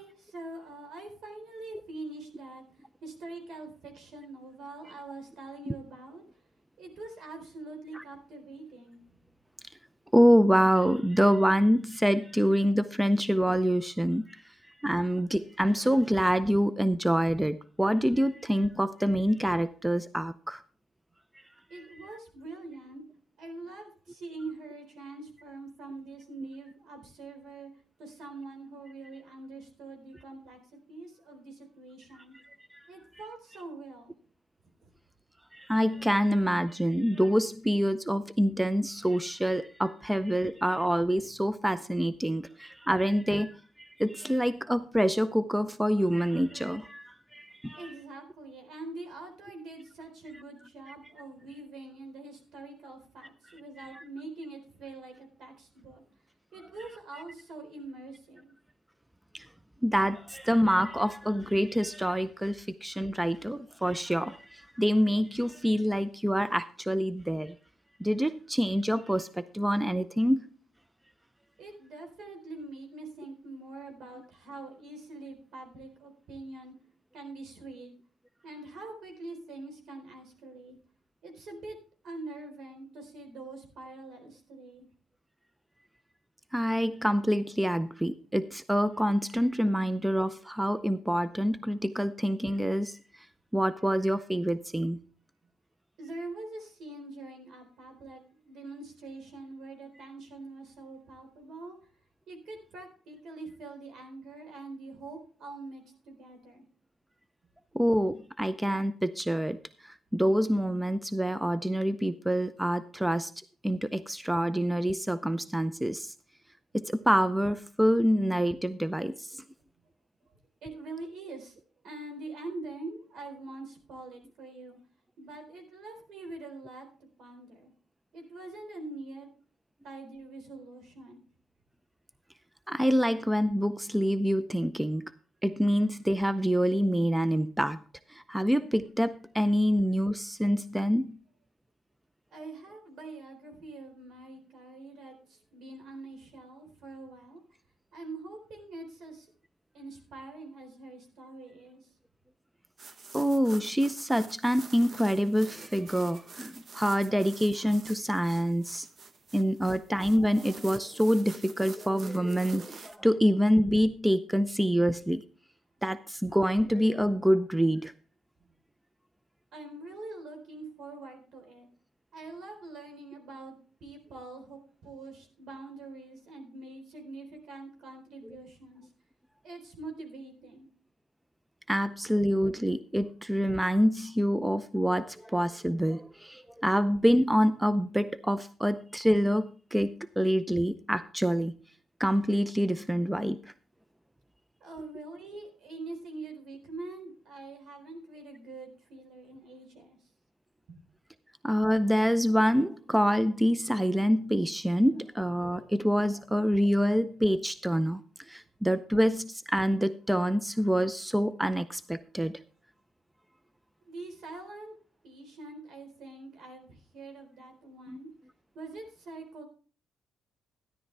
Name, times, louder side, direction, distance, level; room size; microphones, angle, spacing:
voice 1, 0.0-2.6 3.0-6.2 6.8-9.1 21.7-23.0 23.4-27.7 28.0-30.6 30.9-32.4 32.9-34.2 34.8-34.9 47.8-56.0 56.5-58.5 71.6-76.7 77.1-78.0 78.4-80.8 81.2-81.8 82.0-84.9 96.0-101.8 102.3-106.6 120.3-124.8 125.2-126.9 127.2-127.7 128.1-129.3 129.8-131.2 142.3-147.4 147.9-149.3 149.7-151.9 169.5-171.7 172.1-178.9 179.4-180.7 194.6-200.0 200.7-200.8 213.8-214.7 215.0-218.1 218.5-219.4, right 2 dB, 70° right, 4.0 m, -44 dB
voice 2, 10.1-14.2 14.8-20.6 35.5-47.9 59.3-59.5 59.8-67.5 68.0-70.5 86.5-93.0 93.5-95.0 107.7-109.6 110.1-113.3 113.6-116.1 116.7-119.4 132.7-135.1 135.4-137.8 138.1-141.1 153.1-158.9 159.3-165.2 165.8-167.9 181.7-191.5 192.0-193.4 201.4-208.0 208.3-212.4 217.9-218.0, equal, 5° right, 0.5 m, -26 dB
sound 1, 152.8-163.0, right 4 dB, 45° right, 1.0 m, -48 dB
13.0 x 11.0 x 3.4 m
cardioid pair, 90°, 0 cm